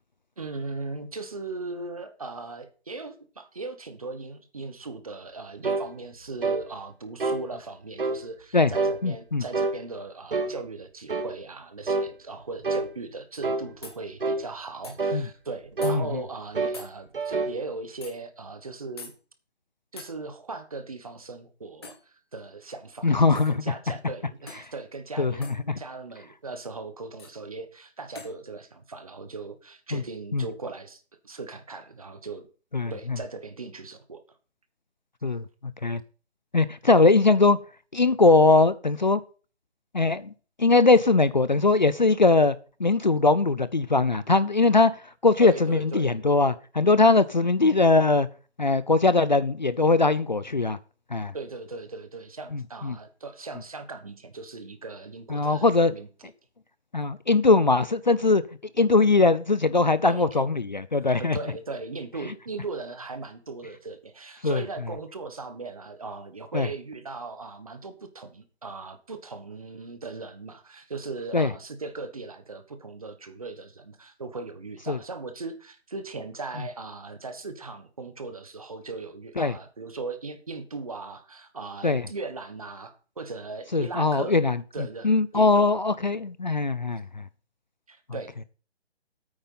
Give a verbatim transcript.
嗯，就是呃，也有嘛也有挺多因因素的。呃，一方面是啊、读书那方面，就是对，在这边嗯嗯在这边的啊、教育的机会啊，那些啊或者教育的制度都会比较好。嗯对，然嗯嗯后啊、也呃就也有一些啊、就是就是换个地方生活的想法，就是跟家家对对跟家是，人家人们那时候沟通的时候也大家都有这个想法，然后就决嗯嗯，定就过来试试看看，然后就对，对在嗯。这边定居生活。是，OK。哎，在我的印象中，英国等于说，哎，应该类似美国，等于说也是一个民主荣辱的地方啊。它因为它过去的对殖民地很对对多啊，很多它的殖民地的，呃，国家的人也都会到英国去啊。哎，对对对对对，像嗯嗯啊、都像嗯，香港以前就是一个英国的然后或者，殖民地。嗯，印度嘛，是甚至印度裔的之前都还当过对总理耶，对不对？对对，印度印度人还蛮多的这边，所以是，在嗯，工作上面啊，呃，也会对遇到啊、蛮多不同啊、不同的人嘛，就是啊、对，世界各地来的不同的族类的人都会有遇到。是，像我之之前在嗯，啊、在市场工作的时候就有遇对啊、比如说印印度啊啊、对。越南呐、或者伊是，哦，越拉克南，的人嗯嗯，哦也有。，OK。哎哎哎对，，OK。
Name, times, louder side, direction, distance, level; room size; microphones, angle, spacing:
voice 1, 0.4-19.1 19.9-32.5 32.9-34.2 45.4-46.1 51.3-56.3 60.0-60.4 61.2-84.4 84.7-85.7 87.9-88.3, right 3 dB, 35° right, 1.3 m, -38 dB
sound 1, 5.6-5.9 6.4-6.6 7.2-7.4 8.0-8.2 8.7-9.0 9.5-9.8 10.3-10.6 11.1-11.3 11.9-12.1 12.6-12.9 13.4-13.7 14.2-14.4 15.0-15.2 15.8-16.0 16.5-16.8 17.1-17.6, right 3 dB, 55° right, 1.2 m, -27 dB
voice 2, 9.0-9.4 15.1-15.2 15.8-16.0 23.0-23.5 25.2-25.8 29.9-30.0 30.3-30.4 32.7-32.9 35.2-35.4 35.8-36.0 36.5-37.6 37.9-39.2 39.9-40.3 40.6-42.5 42.8-44.9 45.2-48.3 48.6-50.8 51.1-51.3 52.5-53.0 55.3-55.9 56.9-58.4 58.8-61.4 64.4-64.6 66.5-66.7 71.3-71.5 74.9-75.0 79.4-79.6 81.8-82.0 83.7-84.6 85.0-87.0, left 3 dB, 45° left, 0.5 m, -21 dB
sound 2, 13.8-14.0 14.8-15.0 15.8-15.9 16.7-16.9 18.0-18.1 19.0-19.1 20.0-20.1 21.8-22.1 23.3-23.6 24.5-24.7 25.4-25.6 27.2-27.3 28.1-28.3, left 4 dB, 25° left, 1.6 m, -43 dB
9.0 x 8.9 x 5.6 m
hypercardioid pair, 180°, 32 cm